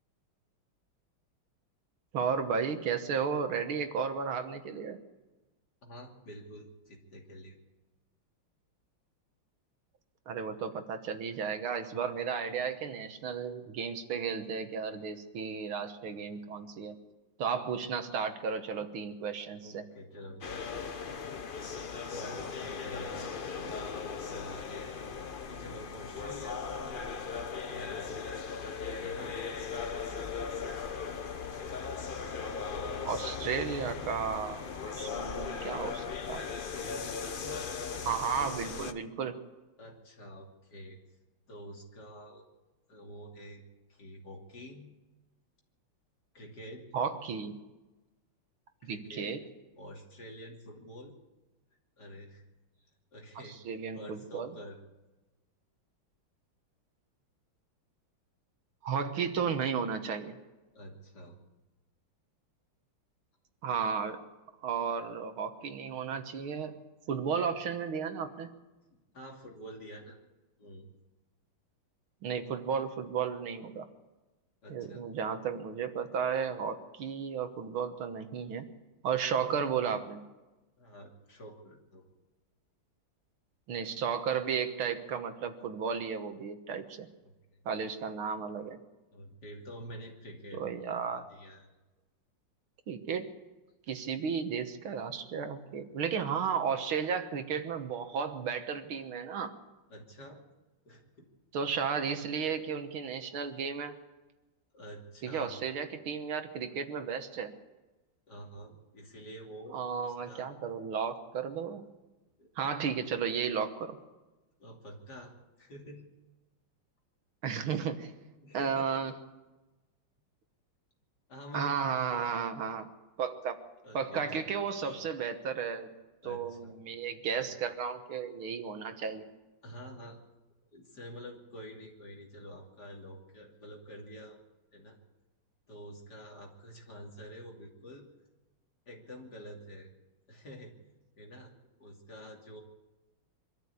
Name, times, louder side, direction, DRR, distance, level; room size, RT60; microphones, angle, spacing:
voice 1, 2.1-5.0 10.3-17.0 17.4-19.8 33.1-35.9 36.3-36.4 38.0-39.4 46.9-47.6 48.8-49.4 53.7-54.5 58.8-60.4 63.6-64.2 64.6-66.8 67.1-68.5 72.2-73.9 74.7-78.7 79.0-80.2 83.7-87.1 87.7-88.8 90.5-91.3 92.9-93.3 93.9-99.5 101.5-103.9 105.2-107.5 109.7-111.8 112.6-114.0 117.4-118.1 118.5-119.1 121.5-122.9 123.2-123.6 123.9-125.9 126.2-129.3, right 6 dB, 75° right, 8 dB, 2.1 m, -33 dB
voice 2, 5.8-7.6 12.4-12.6 19.6-20.9 22.1-23.3 23.6-23.9 24.2-24.9 25.4-28.4 29.0-29.4 32.6-33.1 35.0-36.4 36.8-37.6 39.8-41.0 41.5-42.4 42.9-43.6 43.9-44.9 46.3-46.9 48.8-49.3 49.8-51.1 52.0-52.4 53.1-53.6 53.9-54.8 60.7-61.4 69.1-70.2 70.6-70.8 74.6-75.0 80.8-82.0 87.2-87.6 89.1-90.6 90.9-91.7 99.9-100.4 100.8-101.2 104.7-105.6 108.3-110.5 112.4-112.5 114.6-116.0 118.4-118.9 121.3-122.1 123.8-125.0 126.2-126.8 127.3-127.5 129.6-130.2 130.7-134.4 134.7-135.0 135.7-138.1 138.9-139.9 140.3-140.7 141.2-141.5 141.8-142.6, equal, 50° left, 0 dB, 3.3 m, -48 dB
sound 1, 20.4-38.9, left 5 dB, 75° left, 0.4 m, -38 dB
23.5 x 13.0 x 8.3 m, 1.1 s
omnidirectional pair, 2.3 m